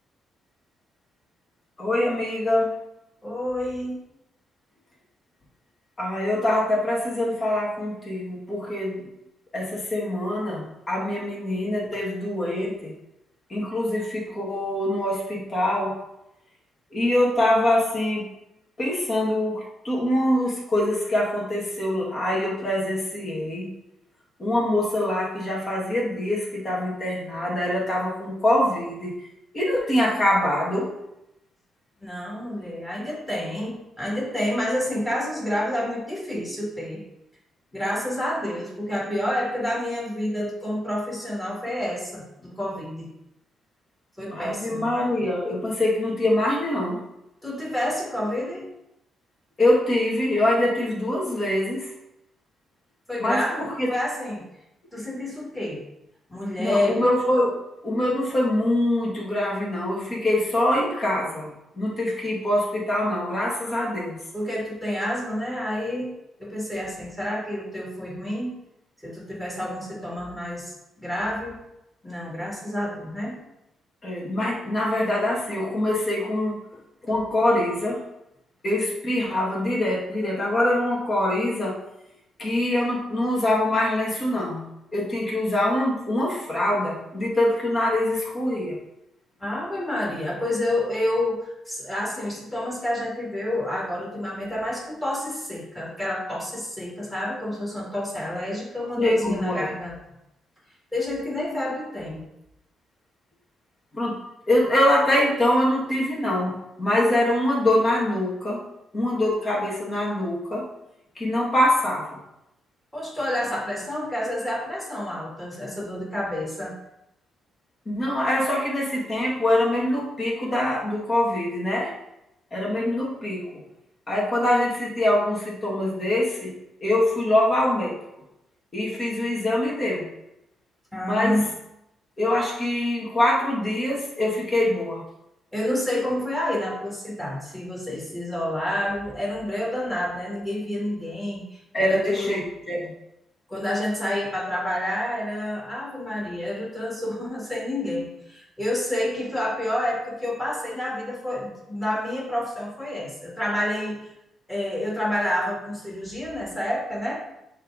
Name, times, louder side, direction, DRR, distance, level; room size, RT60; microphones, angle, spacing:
voice 1, 1.8-2.7 6.0-9.1 9.5-12.9 13.5-15.9 16.9-18.3 18.8-23.7 24.4-29.1 29.5-30.9 44.3-47.0 49.6-51.9 53.2-53.9 56.6-57.5 57.8-64.2 74.0-76.6 77.0-78.0 78.6-81.8 82.4-88.8 99.0-99.7 103.9-104.2 104.5-108.6 108.9-110.7 111.2-112.2 117.9-121.9 122.5-123.6 124.1-126.5 126.8-128.0 128.7-130.1 131.0-131.4 132.2-135.0 141.7-142.9, left 1 dB, 35° left, -4 dB, 2.1 m, -24 dB
voice 2, 3.2-4.0 32.0-37.0 37.7-43.1 44.2-44.9 47.4-48.6 53.1-54.4 54.9-55.8 56.3-57.0 64.3-68.6 69.0-71.6 72.0-73.4 89.4-100.0 100.9-102.2 112.9-116.7 130.9-131.5 135.5-142.4 143.5-154.0 154.5-157.1, left 1 dB, 10° left, -4 dB, 2.5 m, -29 dB
6.5 x 3.4 x 5.0 m, 0.87 s
cardioid pair, 90°, 0 cm